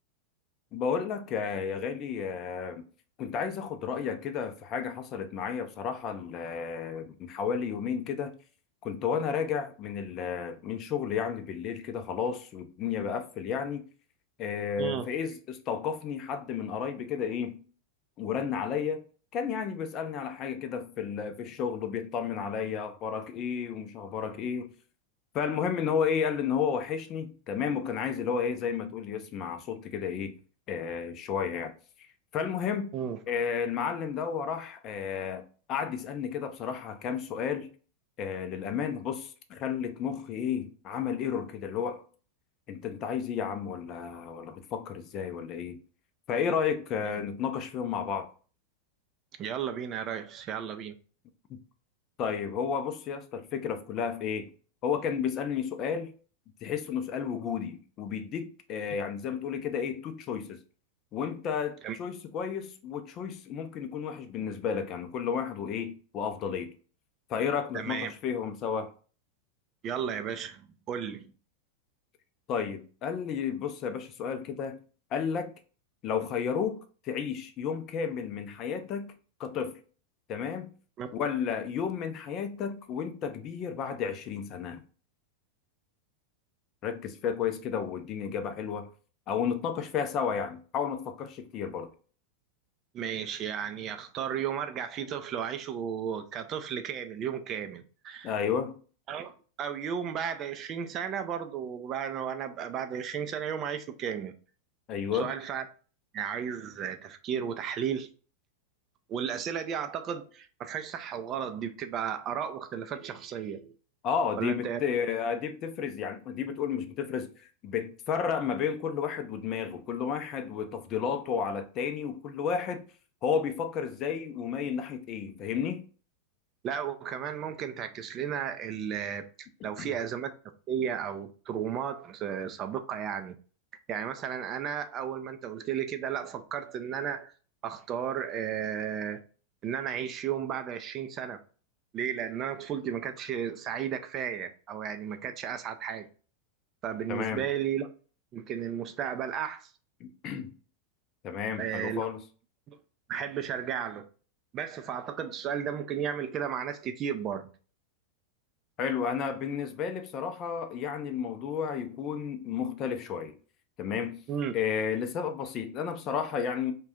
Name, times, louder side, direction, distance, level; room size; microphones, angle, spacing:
voice 1, 0.7-2.8 3.2-8.3 8.8-13.9 14.4-17.6 18.2-19.0 19.3-24.7 25.3-30.4 30.7-31.7 32.0-32.1 32.3-32.9 33.3-37.7 38.2-42.0 42.7-45.8 46.3-48.3 51.5-51.6 52.2-54.5 54.8-56.1 56.6-60.6 61.1-66.7 67.3-68.9 72.5-74.8 75.1-75.5 76.0-79.1 79.4-79.8 80.3-80.7 81.1-84.8 86.8-88.9 89.3-91.9 98.2-98.8 104.9-105.3 114.0-122.8 123.2-125.8 129.8-129.9 147.1-147.4 150.0-150.5 151.2-152.2 158.8-163.3 163.8-164.2 164.5-166.7, left 7 dB, 35° left, 0.4 m, -32 dB
voice 2, 14.8-15.1 32.9-33.2 47.0-47.2 49.4-50.9 61.8-62.0 67.7-68.1 69.8-70.6 70.9-71.2 81.0-81.1 92.9-98.3 99.1-104.3 105.1-105.6 106.1-108.1 109.1-113.7 114.4-114.8 126.6-130.3 130.7-133.4 133.9-137.3 137.6-139.2 139.6-141.4 141.9-146.1 146.8-147.9 148.3-149.7 151.6-152.1 152.7-152.8 153.1-154.0 154.5-157.5 164.3-164.5, right 8 dB, 30° right, 0.3 m, -34 dB
2.5 x 2.2 x 3.5 m
figure-of-eight pair, 90°, 0 cm